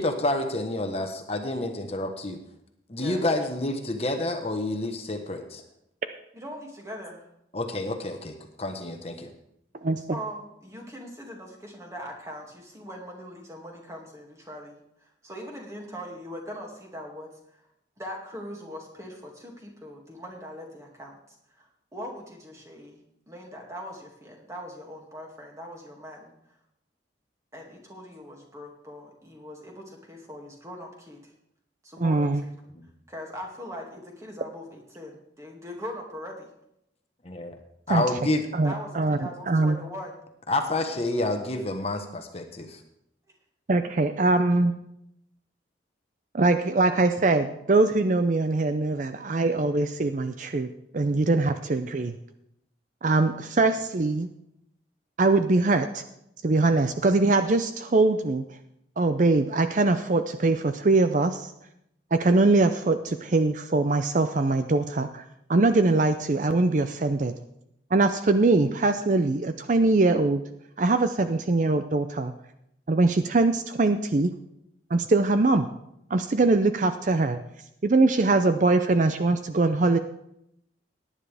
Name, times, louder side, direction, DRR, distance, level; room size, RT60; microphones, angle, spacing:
voice 1, 0.0-2.4 2.9-5.6 7.5-9.3 32.7-32.9 37.2-37.6 37.9-38.4 40.5-42.8, left 2 dB, 35° left, 5 dB, 1.1 m, -29 dB
voice 2, 6.3-7.3 10.0-17.6 18.0-23.0 23.3-26.3 27.5-31.3 31.8-32.5 33.1-36.5 37.9-38.2 38.6-40.2 41.1-41.3, equal, 15° right, 0 dB, 2.2 m, -41 dB
voice 3, 32.0-32.4 37.9-38.0 38.5-39.2 39.5-39.8 43.7-44.7 46.3-50.7 50.9-52.1 53.0-54.3 55.2-56.0 56.4-58.4 59.0-61.5 62.1-65.2 65.5-67.3 67.9-70.4 70.8-72.3 72.9-74.3 74.9-75.7 76.1-77.4 77.8-80.0, right 2 dB, 45° right, 9 dB, 0.5 m, -22 dB
18.0 x 9.9 x 3.4 m, 0.78 s
head